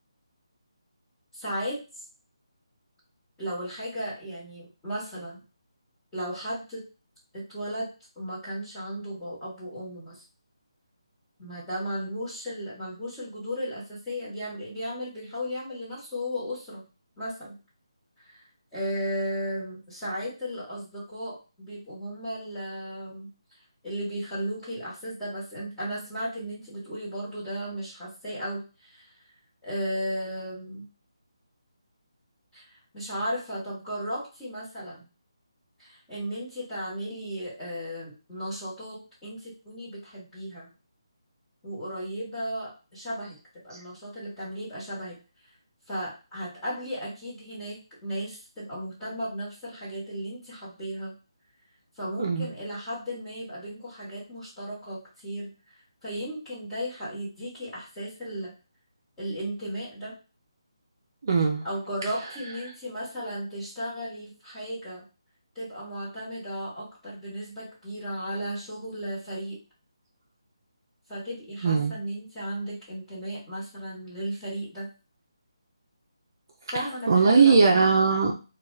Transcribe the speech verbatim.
ساعات لو الحاجة يعني مثلا لو حد اتولد وما كانش عنده اب وام مثلا، ما ده ملهوش ملهوش الجذور الاساسيه. بيعمل ايه؟ بيعمل بيحاول يعمل لنفسه هو اسره مثلا. ساعات الاصدقاء بيبقوا هما اللي بيخلوكي الاحساس ده. بس انا سمعت ان انت بتقولي برضو ده مش حاساه قوي. مش عارفه. طب جربتي مثلا ان انت تعملي نشاطات انت تكوني بتحبيها وقريبه شبهك، تبقى النشاط اللي بتعمليه يبقى شبهك، فهتقابلي اكيد هناك ناس تبقى مهتمه بنفس الحاجات اللي انت حبيها، فممكن امم الى حد ما يبقى بينكم حاجات مشتركه كتير، فيمكن ده يديكي احساس ال... الانتماء ده. امم او جربتي ان انت مثلا تشتغلي في حاجه تبقى معتمده اكتر بنسبه كبيره على شغل فريق، فتبقي حاسه ان انت عندك انتماء مثلا للفريق ده. فاهمه انا بحاول والله اقول ايه؟ آه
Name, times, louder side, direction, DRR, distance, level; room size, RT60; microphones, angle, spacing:
voice 1, 1.3-1.8 3.4-5.4 6.1-6.8 7.3-7.9 8.2-10.2 11.4-16.8 17.2-17.5 18.2-18.4 18.7-23.3 23.8-29.1 29.6-30.9 32.5-35.1 35.8-40.7 41.6-43.4 43.6-45.2 45.9-51.1 52.0-55.5 56.0-58.5 59.2-60.1 61.6-65.0 65.5-69.6 71.1-74.9 76.7-77.8, equal, 10° left, -11 dB, 1.2 m, -35 dB
voice 2, 61.2-61.6 71.6-71.9 77.1-78.3, right 5 dB, 40° right, 1 dB, 0.4 m, -20 dB
2.6 x 2.3 x 3.1 m, 0.32 s
hypercardioid pair, 170°, 3 cm